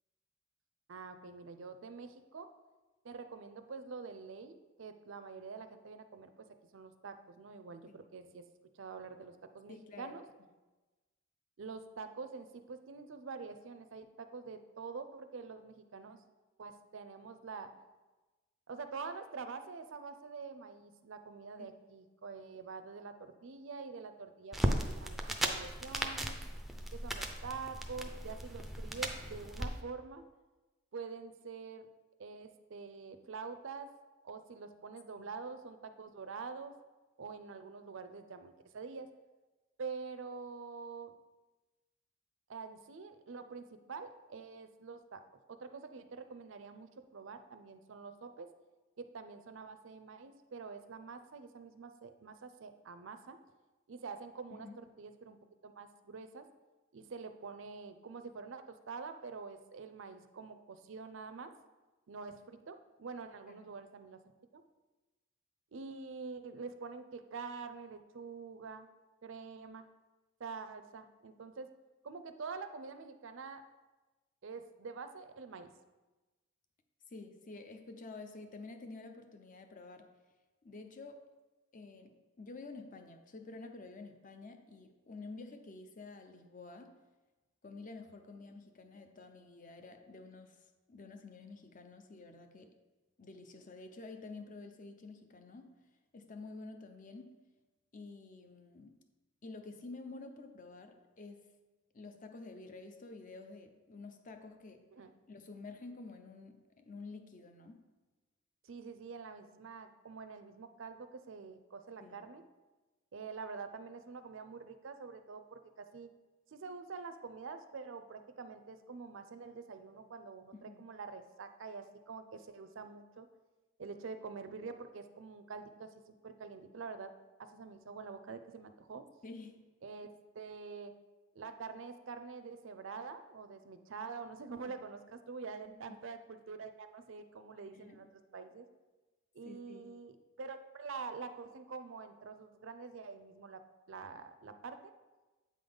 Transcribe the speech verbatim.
Ah, ok, mira, yo de México te recomiendo pues lo de ley, que la mayoría de la gente viene a comer pues aquí son los tacos, ¿no? Igual yo creo Sí, que si has escuchado hablar de los tacos sí, claro. mexicanos. Los tacos en sí pues tienen sus variaciones, hay tacos de todo porque los mexicanos pues tenemos la, o sea, toda nuestra base es a base de maíz, la comida de Sí, aquí eh, va de la tortilla y de la tortilla pues tenemos sus variaciones, que son los tacos, ya si los fríes de una forma, pueden ser este, flautas o si los pones doblados son tacos dorados o en algunos lugares les llaman quesadillas. Pero en sí, lo principal es los tacos. Otra cosa que yo te recomendaría mucho probar también son los sopes, que también son a base de maíz, pero es la masa y esa misma se- masa se amasa y se hacen como unas ujú, tortillas, pero un poquito más gruesas y se le pone como si fuera una tostada, pero es el maíz como cocido nada más, no es frito. Bueno, en algunos claro. lugares también lo hacen frito y les ponen que carne, lechuga, crema, salsa. Entonces, como que toda la comida mexicana es de base el maíz. Sí, sí, he escuchado eso y también he tenido la oportunidad de probar. De hecho, eh, yo vivo en España, soy peruana pero vivo en España y en un viaje que hice a Lisboa comí la mejor comida mexicana de toda mi vida. Era de unos, de unos señores mexicanos y de verdad que deliciosa. De hecho, ahí también probé el ceviche mexicano, está muy bueno también. Y, mm, y lo que sí me muero por probar es los tacos de birria. He visto videos de unos tacos que Ujú. los sumergen como en un, en un líquido, ¿no? Sí, sí, sí, en la misma, como en el mismo caldo que se cose la Sí, carne. Eh, la verdad también es una comida muy rica, sobre todo porque casi sí se usa en las comidas, pero prácticamente es como más en el desayuno cuando uno trae ujú, como la resaca y así como que se usa mucho el hecho de comer birria porque es como un caldito así súper calientito, la verdad, hasta se me hizo agua la boca de que se me antojó. sí, Este, la carne es carne deshebrada o desmechada o no sé cómo la conozcas tú, ya en tanta cultura ya no sé cómo le dicen en otros países. sí, sí. Y, pero la, la cocen como en trozos grandes y ahí mismo la, la, la parten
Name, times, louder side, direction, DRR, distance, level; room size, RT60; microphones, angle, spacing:
voice 1, 0.9-2.5 3.0-6.3 6.7-8.4 8.8-10.2 11.6-16.2 16.6-17.7 18.7-26.4 26.9-30.2 30.9-31.9 32.2-33.9 34.2-36.7 37.2-39.1 39.8-41.1 42.5-45.2 45.5-48.5 49.0-53.4 53.9-56.5 56.9-61.5 62.1-64.2 64.5-64.6 65.7-68.9 69.2-69.9 70.4-71.7 72.0-73.6 74.4-75.7 104.9-105.1 108.6-112.4 113.1-116.1 116.5-123.3 123.8-127.1 127.4-129.0 129.8-130.1 130.3-130.9 131.3-138.7 139.3-143.6 143.9-144.9, right 4 dB, 60° right, 9 dB, 0.5 m, -46 dB
voice 2, 9.7-10.1 21.6-21.7 35.2-35.3 54.5-54.8 63.5-63.7 77.1-80.1 80.6-81.2 81.7-86.9 87.6-92.7 93.2-95.7 96.1-97.3 97.9-98.9 99.4-101.5 101.9-104.8 105.3-107.8 112.0-112.2 120.5-120.8 129.2-129.6 135.7-136.0 137.7-138.0 139.4-139.9, left 3 dB, 40° left, 6 dB, 0.7 m, -50 dB
sound 1, 24.5-29.7, equal, ahead, 0.5 m, -37 dB
8.4 x 3.9 x 5.3 m, 1.2 s
head